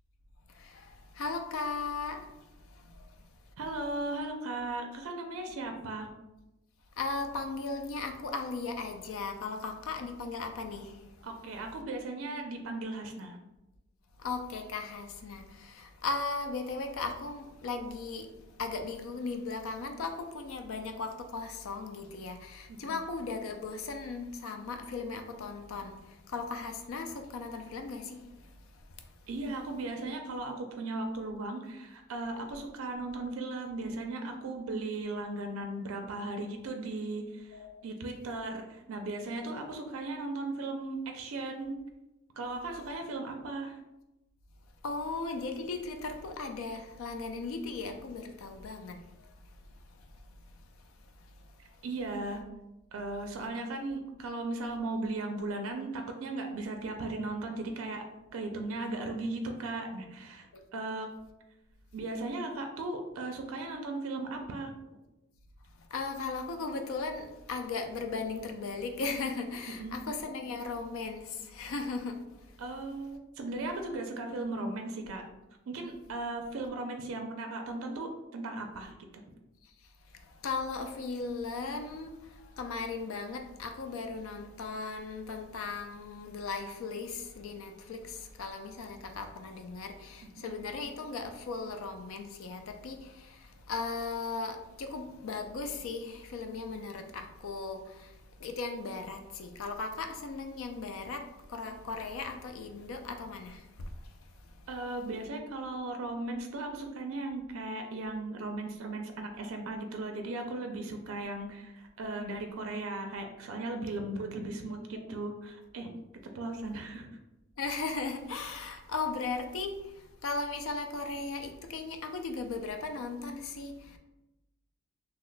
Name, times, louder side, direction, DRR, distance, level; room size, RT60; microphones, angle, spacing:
voice 1, 0.5-3.1 7.0-11.1 14.2-28.5 37.5-37.8 44.8-49.3 49.9-50.0 51.4-51.5 60.5-60.6 65.8-72.2 72.5-72.6 80.1-104.2 104.5-104.7 117.6-124.0, left 4 dB, 70° left, 5 dB, 0.4 m, -37 dB
voice 2, 3.6-6.1 11.2-13.4 22.7-23.0 29.3-41.8 42.4-43.8 51.6-52.4 52.9-58.0 58.3-61.1 61.9-64.7 69.8-70.0 72.6-75.2 75.7-79.2 90.4-90.5 104.7-115.9 116.3-117.1, right 2 dB, 70° right, 4 dB, 0.4 m, -37 dB
2.9 x 2.1 x 3.8 m, 0.97 s
head